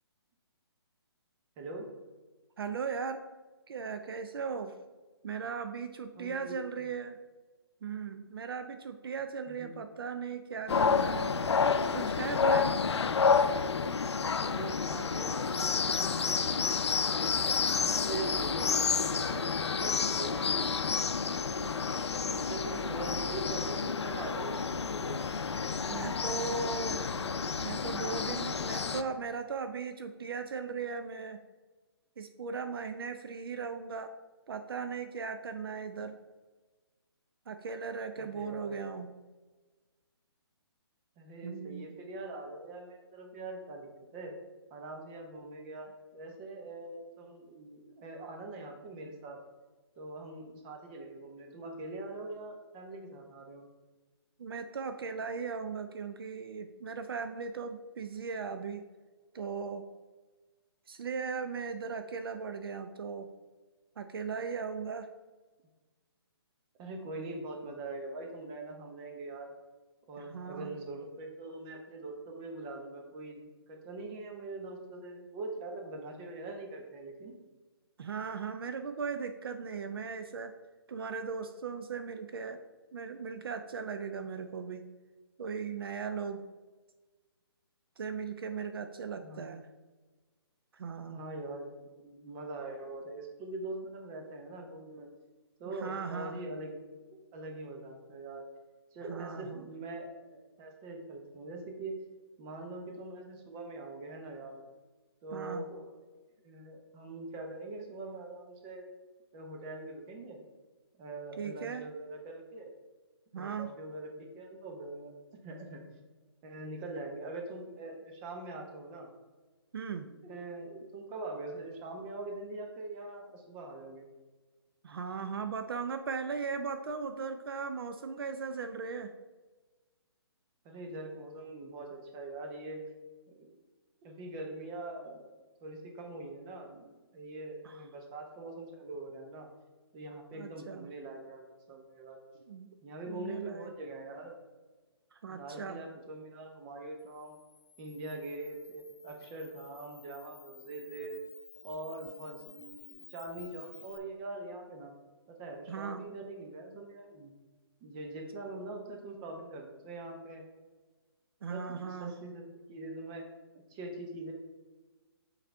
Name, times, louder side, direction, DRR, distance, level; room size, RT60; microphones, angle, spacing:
voice 1, 1.6-1.9 6.1-6.6 9.5-9.7 14.4-16.7 17.0-21.8 22.3-25.2 38.2-39.1 41.2-44.3 44.7-49.4 50.0-53.7 66.8-69.5 70.1-77.3 89.2-89.5 91.1-95.1 95.6-96.9 97.3-98.4 98.9-102.0 102.4-104.6 105.2-105.9 106.4-108.8 109.3-110.4 111.0-112.7 113.4-115.1 115.4-115.8 116.4-119.1 120.2-124.1 130.6-132.8 133.3-133.5 134.0-135.3 135.6-139.5 139.9-142.2 142.8-144.4 145.3-147.4 147.8-151.2 151.6-154.9 155.3-157.3 157.8-160.4 161.5-163.2 163.7-164.3, right 2 dB, 20° right, 2 dB, 0.8 m, -43 dB
voice 2, 2.6-3.2 3.7-4.8 5.2-7.2 7.8-11.3 11.9-12.8 25.9-27.0 27.6-31.4 32.2-34.1 34.5-36.2 37.5-39.1 41.4-41.9 54.4-58.9 59.3-59.9 60.9-63.3 64.0-65.1 70.2-70.8 78.0-80.5 80.9-82.6 82.9-84.8 85.4-86.4 88.0-89.6 90.7-91.2 95.7-96.4 99.1-99.7 105.3-105.7 111.4-111.8 113.3-113.7 119.7-120.1 124.8-129.1 137.6-137.7 140.3-140.9 142.5-142.7 143.1-143.7 145.1-145.8 155.7-156.1 161.4-162.1, right 5 dB, 60° right, 8 dB, 0.5 m, -38 dB
sound 1, 10.7-29.0, left 5 dB, 90° left, 0.5 m, -30 dB
Camera, 147.0-154.0, left 7 dB, 50° left, 0.8 m, -55 dB
6.7 x 4.0 x 4.5 m, 1.3 s
hypercardioid pair, 155°, 14 cm